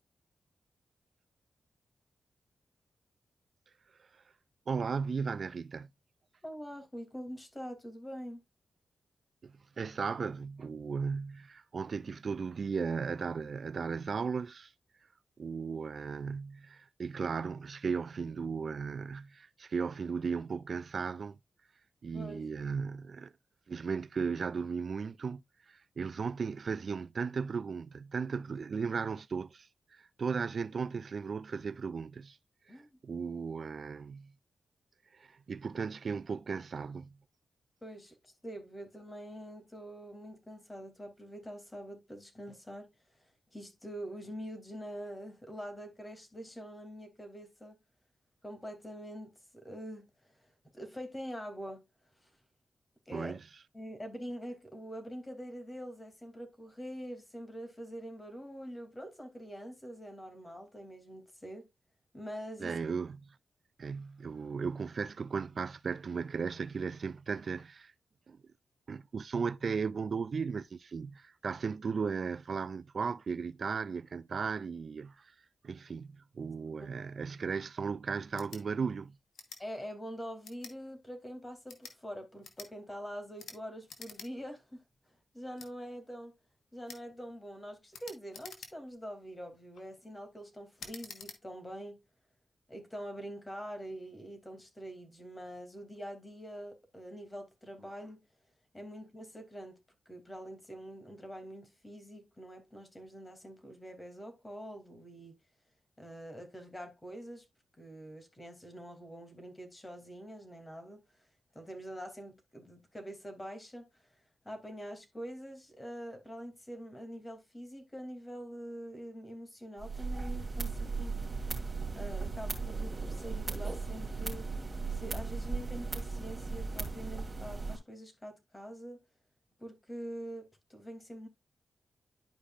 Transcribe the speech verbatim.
Olá, viva Ana Rita. Olá, Rui, como está? Tudo bem? É sábado. O, eh, ontem tive todo o dia a dar, a dar as aulas. O, eh, e claro, cheguei ao fim do, eh, cheguei ao fim do dia um pouco cansado e Pois. eh, felizmente que já dormi muito. Eles ontem faziam tanta pergunta, tanta, per- lembraram-se todos. Toda a gente ontem se lembrou de fazer perguntas. O, eh, e portanto cheguei um pouco cansado. Pois, percebo, eu também estou muito cansada, estou a aproveitar o sábado para descansar, que isto, os miúdos na, lá da creche deixam a minha cabeça completamente eh, feita em água. É, Pois. é, a, brin a, o- a brincadeira deles é sempre a correr, sempre a fazerem barulho. Pronto, são crianças, é normal, tem mesmo de ser, mas É, assim. eu, É, eu, eu confesso que quando passo perto de uma creche, aquilo é sempre tanta. O som até é bom de ouvir, mas enfim, está sempre tudo a falar muito alto e a gritar e a cantar e, enfim, o, eh, as creches são locais de algum barulho. É, é bom de ouvir eh, para quem passa por fora, porque para quem está lá às oito horas por dia já não é tão, já não é tão bom. Nós, gost- quer dizer, nós gostamos de ouvir, óbvio. É sinal que eles estão felizes e que estão bem e que estão a brincar e, e estão distraídos. Mas o dia a dia, a nível de trabalho, é muito massacrante, porque para além de ser um, um trabalho muito físico, não é? Porque nós temos de andar sempre com os bebés ao colo e eh, a carregar coisas, porque as crianças não arrumam os brinquedos sozinhas, nem nada. Então temos de andar sempre de, de- de cabeça baixa a apanhar as coisas, eh, para além de ser a nível físico, a nível eh, emocional também é muito cansativo. Eh, acabo por, por sair de lá sempre. se- Às vezes nem tenho paciência propriamente para, para as coisas cá de casa, porque, porque venho sempre.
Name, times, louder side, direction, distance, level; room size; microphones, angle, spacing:
voice 1, 4.7-5.9 9.4-14.7 15.4-21.4 22.0-23.3 23.7-32.4 32.7-34.3 35.1-37.2 53.1-53.4 62.6-63.4 63.8-67.9 68.3-68.4 68.9-75.3 75.6-79.2, right 5 dB, 60° right, 0.3 m, -36 dB
voice 2, 6.4-8.4 22.1-22.5 32.7-32.9 37.8-42.9 43.2-47.8 48.4-51.8 52.2-52.3 53.1-53.3 53.7-61.7 62.1-62.7 76.8-76.9 79.6-84.8 85.3-86.3 86.7-92.0 92.7-98.3 98.7-99.8 100.1-105.4 106.0-107.5 107.8-111.3 111.5-121.2 121.9-124.5 124.9-129.0 129.6-131.3, equal, 20° left, 2.6 m, -45 dB
sound 1, 78.3-78.6 79.3-79.6 80.4-80.8 81.6-82.0 82.4-82.7 83.4-83.6 83.9-84.3 84.6-84.7 85.6-85.7 86.9-87.0 87.9-89.0 89.5-89.8 90.8-91.4, left 5 dB, 85° left, 1.3 m, -48 dB
sound 2, 119.8-127.8, right 4 dB, 30° right, 2.4 m, -37 dB
11.5 x 5.1 x 2.4 m
cardioid pair, 60°, 0 cm